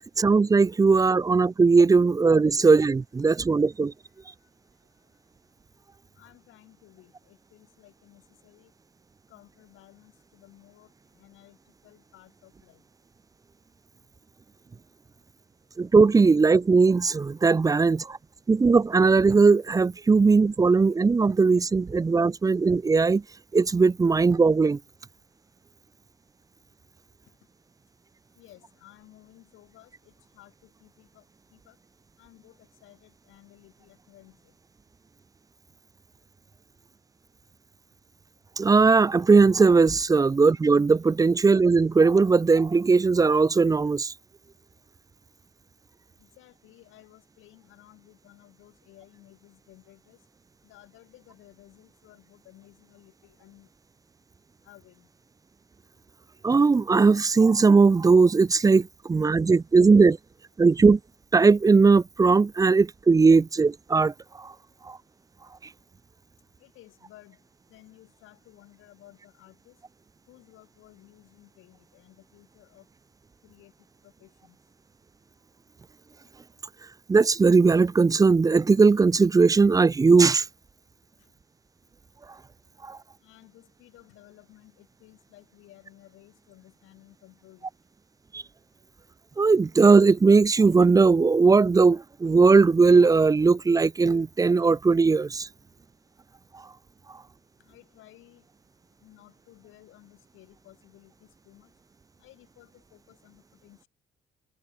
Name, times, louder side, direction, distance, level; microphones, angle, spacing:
voice 1, 0.2-3.9 15.8-18.2 18.5-23.2 23.5-24.8 38.6-44.1 56.4-60.2 60.6-61.0 61.3-64.5 64.9-65.0 77.1-80.5 82.8-83.0 88.3-88.4 89.4-95.5, right 4 dB, 20° right, 0.3 m, -19 dB
voice 2, 4.2-4.5 6.2-8.7 9.3-11.6 11.8-12.8 28.4-31.2 31.5-31.8 32.2-34.5 46.2-50.2 50.6-53.7 54.6-55.1 66.6-67.4 67.7-69.8 70.3-72.9 73.4-73.7 74.0-74.6 81.2-81.3 83.2-87.7 97.6-98.4 99.0-101.7 102.2-103.9, left 15 dB, 90° left, 7.2 m, -55 dB
cardioid pair, 90°, 20 cm